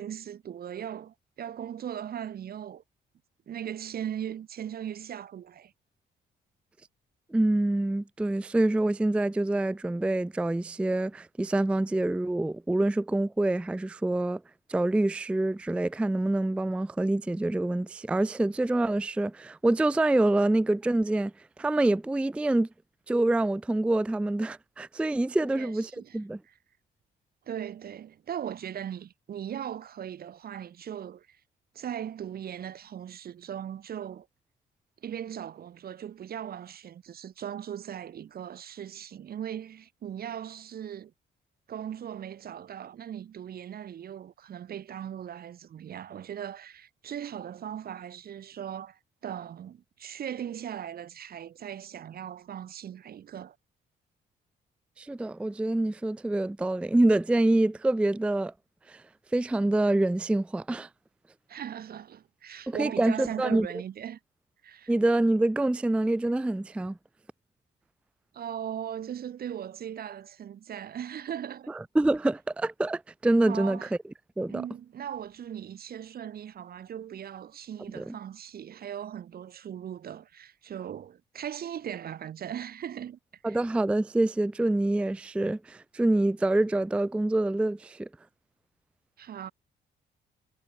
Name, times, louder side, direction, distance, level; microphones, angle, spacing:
voice 1, 0.0-2.8 3.5-5.7 25.4-26.2 26.5-26.6 27.5-31.4 31.7-34.3 35.0-41.1 41.7-53.6 61.5-64.2 64.6-64.9 68.3-71.7 73.5-73.9 74.5-83.2 83.4-83.6 89.2-89.5, right 9 dB, 50° right, 0.7 m, -38 dB
voice 2, 7.3-14.4 14.7-21.3 21.6-22.7 23.1-26.4 55.0-58.5 58.9-59.0 59.3-60.9 62.7-63.7 64.9-67.0 71.7-73.9 74.4-74.6 77.9-78.1 83.4-88.1, right 2 dB, 5° right, 0.4 m, -26 dB
cardioid pair, 90°, 20 cm